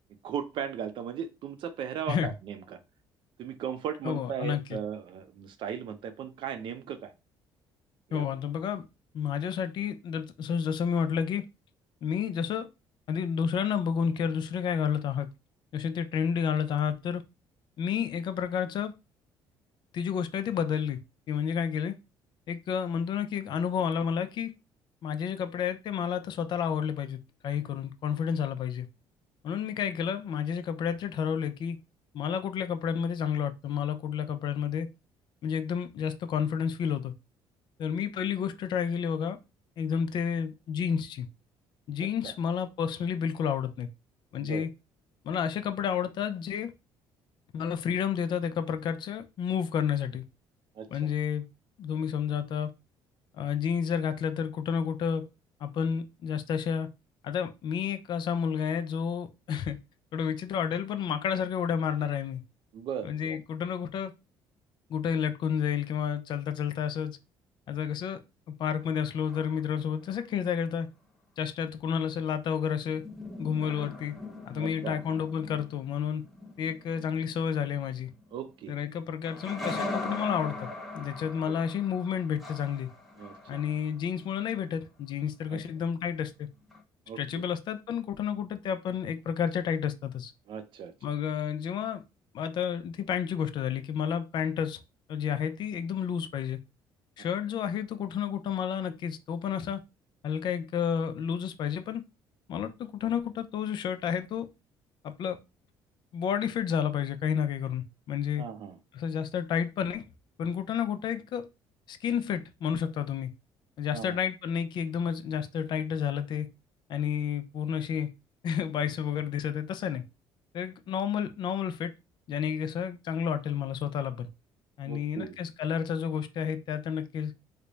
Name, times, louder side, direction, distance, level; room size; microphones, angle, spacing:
voice 1, 0.2-2.8 3.4-7.1 8.1-8.3 42.2-42.3 44.4-44.7 50.8-50.9 62.7-63.4 74.5-75.0 78.3-78.7 81.4-81.6 83.2-83.6 85.5-85.6 87.1-87.4 90.5-90.9 97.2-97.3 108.4-108.8 113.9-114.2 124.8-125.4, right 8 dB, 60° right, 0.6 m, -37 dB
voice 2, 4.0-4.8 8.1-8.8 9.1-11.5 12.0-12.7 13.1-15.3 15.7-17.2 17.8-18.9 19.9-21.0 21.3-22.0 22.5-24.5 25.0-28.9 29.4-31.8 32.1-34.9 35.4-37.1 37.8-39.4 39.8-41.3 41.9-43.9 44.3-44.7 45.2-46.7 47.5-50.2 50.9-51.5 51.8-52.7 53.4-55.3 55.6-56.9 57.2-59.8 60.1-62.4 63.0-64.1 64.9-67.2 67.7-68.2 68.5-70.9 71.4-73.1 73.4-74.2 74.5-76.3 76.6-78.1 78.7-80.7 80.9-82.9 83.5-86.5 87.2-90.3 91.0-92.0 92.3-94.8 95.1-96.6 97.2-99.8 100.2-102.0 102.5-104.5 105.0-105.4 106.1-108.5 108.9-110.0 110.4-111.5 111.9-113.3 113.8-116.5 116.9-118.1 118.4-120.0 120.5-121.9 122.3-124.3 124.8-127.3, left 7 dB, 55° left, 0.4 m, -30 dB
sound 1, 68.8-70.1 72.8-78.7 79.2-84.3 86.7-86.8, left 2 dB, ahead, 0.6 m, -40 dB
3.3 x 2.1 x 3.9 m
cardioid pair, 130°, 9 cm